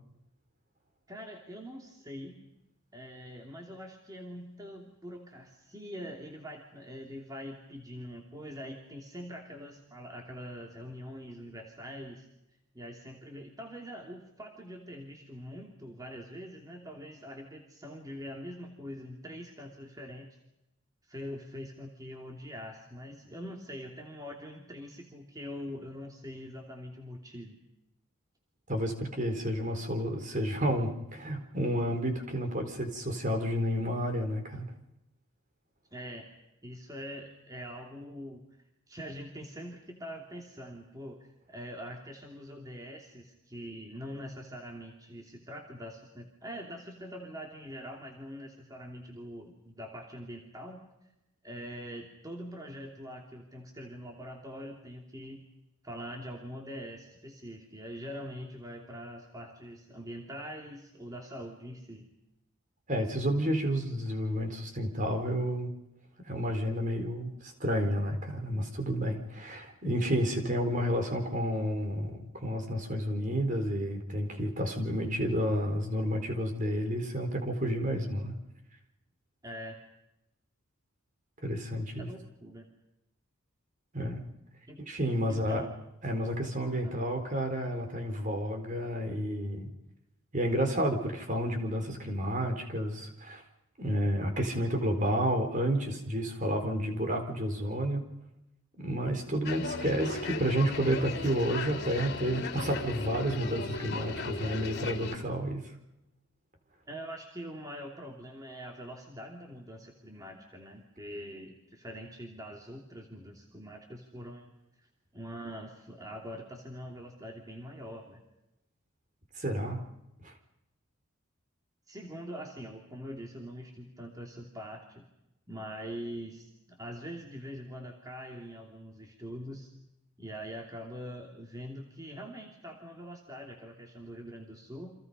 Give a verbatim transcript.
Cara, eu não sei, é, mas eu acho que é muita burocracia. Ele vai, ele vai pedindo uma coisa, aí tem sempre aquelas, fala- aquelas reuniões universais, e aí sempre. E talvez a- o fato de eu ter visto muito várias vezes, né? Talvez a repetição de ver a mesma coisa em três cantos diferentes fe- fez com que eu odiasse. Mas eu não sei, eu tenho um ódio intrínseco que eu, eu não sei exatamente o motivo. Talvez porque seja uma solu... seja um, um âmbito que não pode ser dissociado de nenhuma área, né, cara? É, isso é, é algo que a gente tem sempre que estar pensando. Pô, é, a questão dos O D S, que não necessariamente se trata da, susten- é, da sustentabilidade em geral, mas não necessariamente do, da parte ambiental. É, todo projeto lá que eu tenho que escrever no laboratório, eu tenho que falar de algum O D S específico. E aí geralmente vai para as partes ambientais ou da saúde em si. É, esses objetivos do desenvolvimento sustentável é uma agenda meio estranha, né, cara? Mas tudo bem. Enfim, se tem alguma relação com, com as Nações Unidas e tem que estar submetido às normativas deles, você não tem como fugir mesmo, né? É, Interessante é isso. loucura. É. En- Enfim, mas a, Então, é, mas a questão ambiental, cara, ela tá em voga e, e é engraçado, porque falam de mudanças climáticas, é, aquecimento global, antes disso falavam de buraco de ozônio, mas todo mundo esquece que para a gente poder estar aqui hoje, a Terra teve que passar por várias mudanças climáticas, né? É meio paradoxal isso. É, eu acho que o maior problema é a velocidade da mudança climática, né? Porque, diferente das outras mudanças climáticas, foram uma. Agora está sendo uma velocidade bem maior, né? Será? Segundo, assim, eu- como eu disse, eu não estudo tanto essa parte, mas às vezes, de vez em quando, eu caio em alguns estudos e aí acaba vendo que realmente está com uma velocidade, aquela questão do Rio Grande do Sul.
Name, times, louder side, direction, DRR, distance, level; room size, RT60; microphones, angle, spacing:
voice 1, 1.1-2.4 2.9-12.3 12.7-20.3 21.1-27.6 35.9-36.3 36.6-38.4 38.9-50.9 51.4-55.4 55.8-62.1 79.4-79.8 82.0-82.7 84.7-84.8 85.3-85.7 86.8-87.0 106.9-114.5 114.8-118.2 121.9-125.1 125.5-129.7 130.2-134.9, equal, 15° right, 1 dB, 2.9 m, -43 dB
voice 2, 28.7-34.7 62.9-65.7 66.3-78.3 81.4-82.1 83.9-84.2 84.8-85.6 86.0-89.7 90.3-93.4 93.8-98.0 98.8-105.6 119.3-119.8 120.2-120.3, equal, 35° right, 5 dB, 4.1 m, -30 dB
sound 1, 99.5-105.2, left 3 dB, 50° left, 3.4 m, -36 dB
30.0 x 26.5 x 5.5 m, 0.92 s
head